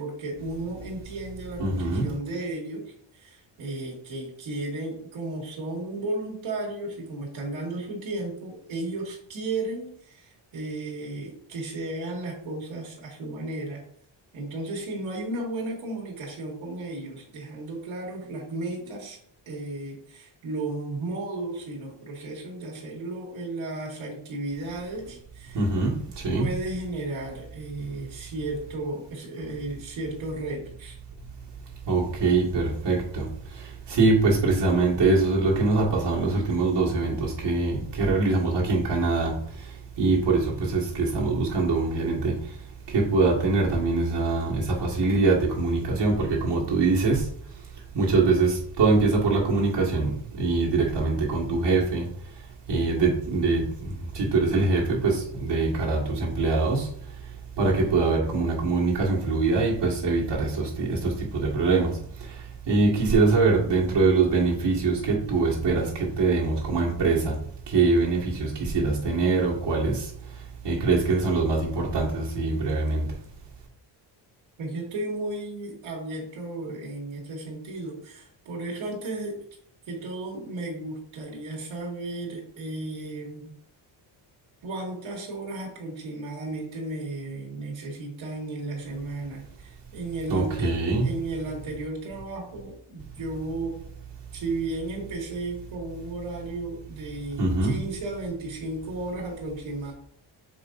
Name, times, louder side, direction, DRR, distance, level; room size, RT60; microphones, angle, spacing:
voice 1, 0.0-13.8 14.3-19.2 19.5-25.7 26.0-31.0 74.6-79.4 79.9-83.5 84.6-93.8 94.3-99.9, right 2 dB, 85° right, -2 dB, 2.2 m, -34 dB
voice 2, 1.6-2.2 25.5-26.5 31.9-42.5 42.9-47.3 47.9-52.1 52.7-57.0 57.6-70.1 70.6-73.2 90.3-91.1 97.4-97.8, right 3 dB, 60° right, -4 dB, 1.9 m, -23 dB
6.9 x 5.3 x 2.6 m, 0.64 s
cardioid pair, 110°, 47 cm